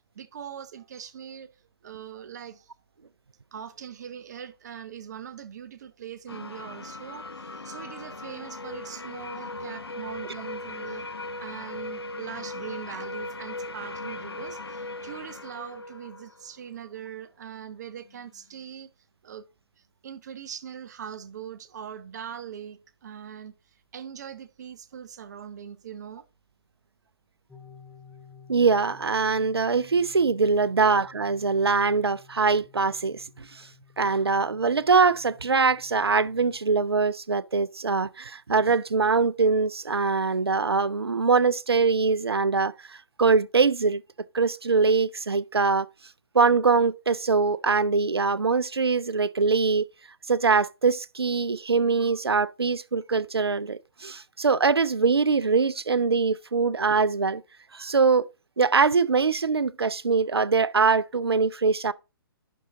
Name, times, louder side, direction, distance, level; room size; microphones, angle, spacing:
voice 1, 0.1-1.5 1.8-2.7 3.5-11.0 11.4-18.9 19.2-19.4 20.0-23.5 23.9-26.3, right 8 dB, 45° right, 0.7 m, -41 dB
sound 1, 6.3-16.9, left 2 dB, 80° left, 0.6 m, -38 dB
sound 2, 27.5-36.6, left 6 dB, 5° left, 0.8 m, -53 dB
voice 2, 28.5-33.7 34.0-44.0 44.3-45.9 46.3-49.9 50.3-57.4 57.7-58.3 58.6-61.9, right 4 dB, 80° right, 0.4 m, -23 dB
11.0 x 3.9 x 3.6 m
figure-of-eight pair, 130°, 13 cm